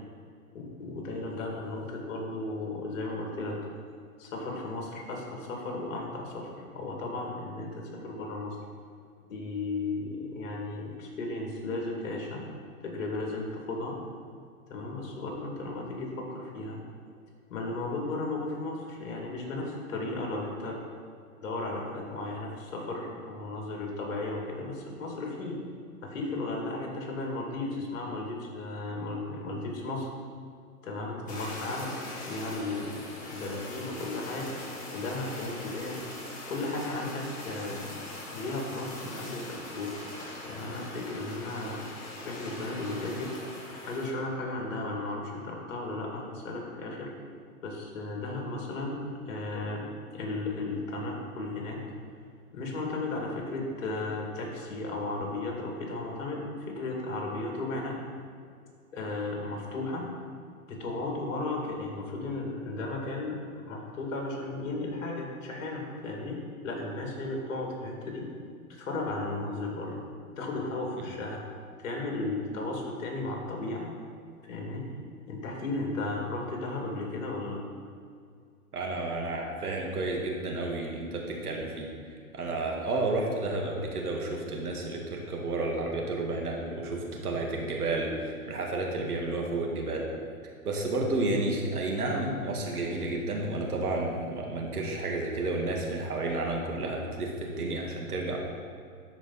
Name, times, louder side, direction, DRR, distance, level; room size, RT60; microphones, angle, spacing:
voice 1, 0.5-3.6 4.2-8.6 9.3-12.4 12.8-14.0 14.7-16.8 17.5-20.8 21.4-25.6 26.0-30.1 30.8-34.5 34.9-36.0 36.5-38.0 38.3-40.0 40.4-41.9 42.2-43.3 43.9-47.1 47.6-49.0 49.3-49.8 50.1-51.8 52.5-58.0 58.9-60.1 60.7-66.4 66.6-68.3 68.7-70.0 70.4-71.4 71.8-73.9 74.5-74.8 75.3-77.6, left 2 dB, 60° left, 0 dB, 2.4 m, -35 dB
Fire, 31.3-44.1, left 1 dB, 20° left, 2.2 m, -42 dB
voice 2, 78.7-90.1 90.6-98.4, right 2 dB, 85° right, 0 dB, 1.9 m, -31 dB
12.0 x 5.0 x 4.1 m, 2.2 s
hypercardioid pair, 135°, 44 cm